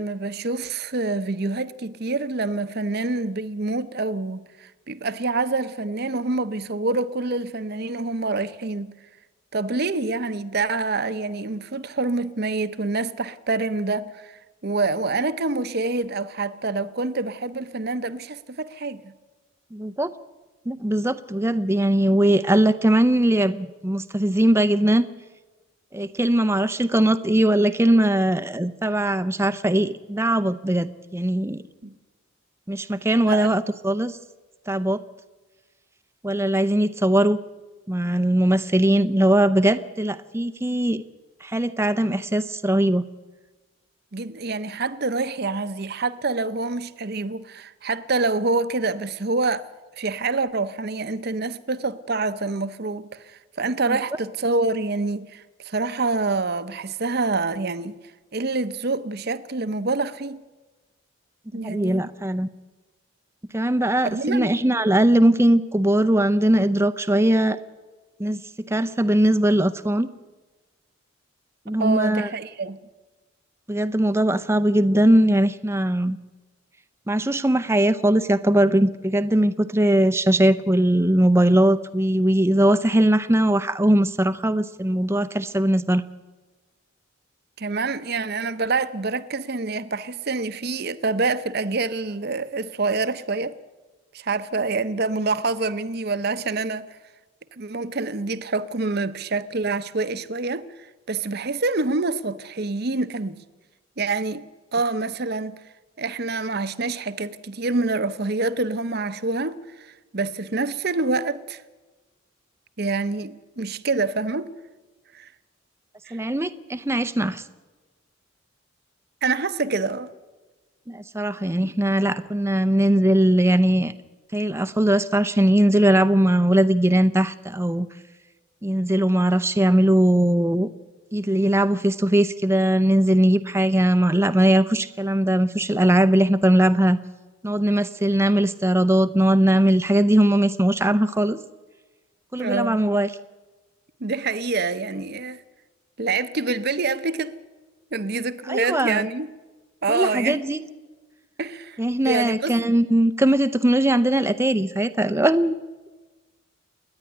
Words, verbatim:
لما بشوف فيديوهات كتير لما فنان بيموت او بيبقى في عزا الفنان وهم بيصوروا كل الفنانين وهم رايحين. طب ليه يعني ده؟ يعني المفروض حرمة ميت والناس تحترم ده. و... وانا كمشاهد او حتى لو كنت بحب الفنان ده مش هستفاد حاجة. بالظبط. لا بالظبط بجد يعني، وقال لك كمان اللي مستفزين بقى جدا كلمة معرفش القناة ايه ولا كلمة تبع مش عارفة ايه، ده عبط بجد يعني، مش مكان ولا وقته خالص، استعباط. ولا اللي عايزين يتصوروا مع الممثلين اللي هو بجد لا، في في حالة عدم إحساس رهيبة. جد يعني حد رايح يعزي حتى لو هو مش قريبه، حتى لو هو كده، بس هو في حالة روحانية. انت الناس بتتعظ المفروض، فانت رايح تتصور يعني. بصراحة بحسها يعني قلة ذوق بشكل مبالغ فيه ده حقيقي، يعني. لا فعلا. وكمان بقى سيبنا احنا على الأقل ممكن كبار وعندنا إدراك شوية، ناس كارثة بالنسبة للأطفال. اه دي هما حقيقة. بجد الموضوع بقى صعب جدا يعني، احنا معشوش هما حياة خالص يعتبر بجد من كتر الشاشات والموبايلات، وإذا هو سهلنا احنا وحقهم الصراحة، بس الموضوع كارثة بالنسبة لهم. كمان يعني انا بلا- بركز ان بحس ان في غباء في الاجيال الصغيرة شوية. مش عارفة يعني ده ملاحظة مني ولا عشان انا ممكن اديت حكم بشكل عشوائي شوية. بس بحس ان هم سطحيين قوي. يعني اه مثلا احنا ما عشناش حاجات كتير من الرفاهيات اللي هم عاشوها، بس في نفس الوقت يعني مش كده، فاهمة؟ بس لعلمك احنا عشنا أحسن. انا حاسة كده اه. لا الصراحة يعني احنا لا كنا بننزل يعني، تخيل الأطفال دلوقتي متعرفش يعني ينزلوا يلعبوا مع ولاد الجيران تحت، أو ينزلوا معرفش يعملوا يل- يلعبوا فيس تو فيس كده، ننزل نجيب حاجة ما لا ما يعرفوش الكلام ده، ما يعرفوش الألعاب اللي احنا كنا بنلعبها، نقعد نمثل نعمل استعراضات نقعد نعمل الحاجات دي، هم ما يسمعوش عنها خالص، كله بيلعب على اه الموبايل. دي حقيقة يعني. آه، لعبتي بالبلي قبل كده؟ دي ذكريات أيوة، يعني. كل اه الحاجات يعني. دي يعني يعني احنا بص، كان قمة التكنولوجيا عندنا الأتاري ساعتها اللي هو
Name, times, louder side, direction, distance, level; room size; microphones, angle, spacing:
voice 1, 0.0-8.9 9.5-19.1 31.8-31.9 33.3-33.6 44.1-49.7 50.0-57.9 58.3-60.4 61.5-62.1 64.0-64.6 71.8-72.8 87.6-93.5 94.1-96.9 97.6-100.7 101.1-103.4 104.0-105.6 106.0-111.6 112.8-114.5 115.1-115.3 116.0-116.2 119.2-120.1 121.6-121.7 142.4-142.8 144.0-145.4 146.0-147.4 147.9-149.3 149.8-150.4 151.4-151.8 152.1-152.6, right 3 dB, 50° right, 0.8 m, -26 dB
voice 2, 19.7-20.1 20.7-25.0 25.9-31.6 32.7-34.2 34.7-35.0 36.2-37.4 37.9-41.0 41.4-43.0 53.9-54.0 61.5-62.5 63.5-67.6 68.2-68.4 68.7-70.1 71.7-72.3 73.7-76.2 77.1-86.0 116.1-117.4 120.9-123.9 124.3-127.9 128.6-130.7 131.1-137.0 137.4-141.4 142.3-143.1 148.5-149.1 149.9-150.6 151.8-155.6, right 1 dB, 10° right, 0.6 m, -20 dB
28.0 x 10.5 x 9.9 m
head